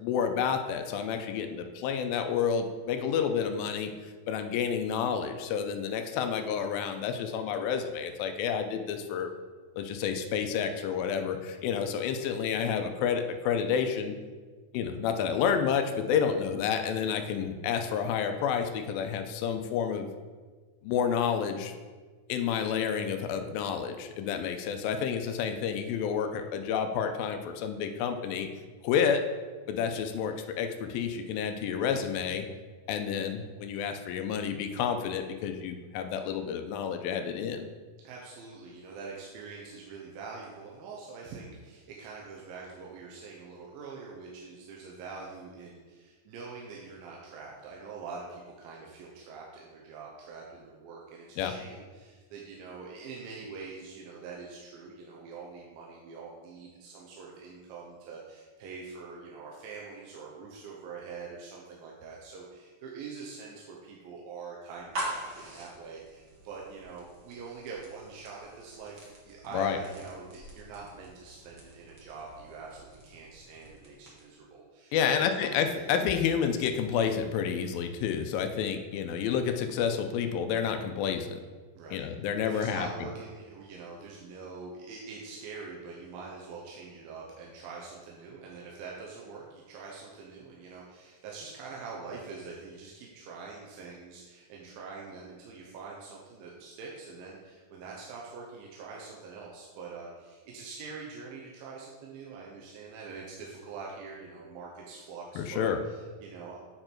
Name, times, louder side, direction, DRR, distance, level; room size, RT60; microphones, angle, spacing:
voice 1, 0.0-3.9 4.3-9.3 9.8-14.2 14.7-20.1 20.8-21.7 22.3-28.5 28.8-29.2 29.7-32.5 32.9-37.7 51.4-51.5 69.5-69.8 74.9-81.4 81.9-82.9 105.4-105.8, left 7 dB, 85° left, 6 dB, 2.3 m, -29 dB
voice 2, 38.0-76.0 81.8-82.0 82.4-106.6, right 4 dB, 85° right, -3 dB, 2.5 m, -44 dB
sound 1, 64.8-74.4, right 1 dB, 60° right, 1.1 m, -44 dB
8.5 x 4.4 x 4.4 m, 1.4 s
omnidirectional pair, 4.1 m